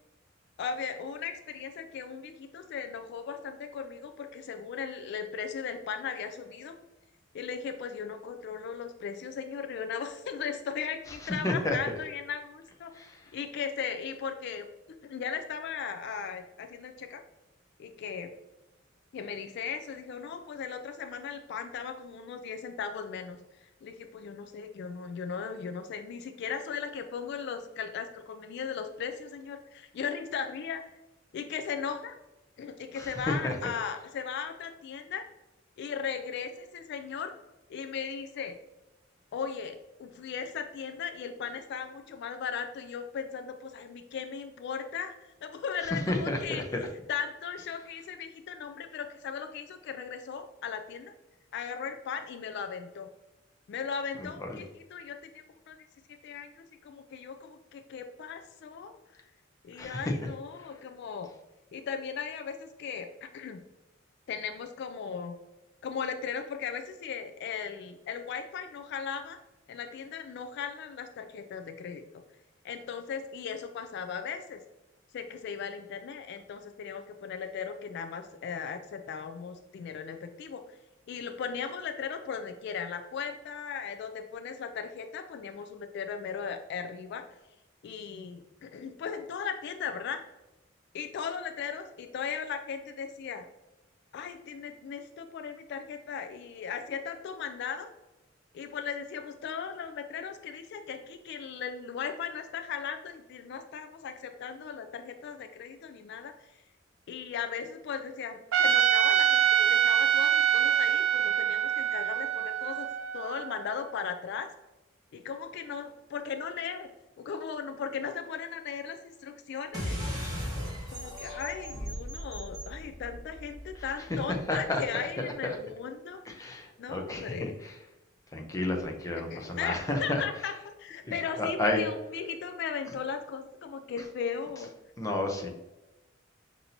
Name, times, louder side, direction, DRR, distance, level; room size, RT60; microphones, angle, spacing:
voice 1, 0.6-6.8 7.3-12.9 13.3-14.7 15.0-17.2 17.8-18.3 19.1-23.4 23.8-30.9 31.3-32.1 32.6-35.3 35.8-37.3 37.7-38.5 39.3-45.1 45.4-46.6 47.1-51.1 51.5-53.1 53.7-55.2 55.7-55.8 56.2-59.2 59.6-61.3 61.7-63.6 64.3-65.4 65.8-69.4 69.7-72.0 72.6-74.6 75.1-80.6 81.1-87.2 87.8-90.2 90.9-93.5 94.1-97.9 98.5-106.3 107.1-112.9 113.1-114.5 115.1-116.9 117.2-120.1 120.9-127.6 129.3-134.7, left 6 dB, 60° left, 7 dB, 0.3 m, -37 dB
voice 2, 11.4-11.8 13.0-13.2 33.0-33.5 46.1-46.9 54.4-54.6 59.8-60.0 124.1-124.2 124.5-124.8 125.2-125.6 126.3-127.7 128.3-130.2 131.0-131.8 135.0-135.5, left 2 dB, 15° left, 2 dB, 0.6 m, -31 dB
Trumpet, 108.5-113.7, right 9 dB, 80° right, 0.3 m, -25 dB
sound 1, 119.7-124.6, equal, 20° right, 1.3 m, -37 dB
5.8 x 2.7 x 2.7 m, 0.99 s
head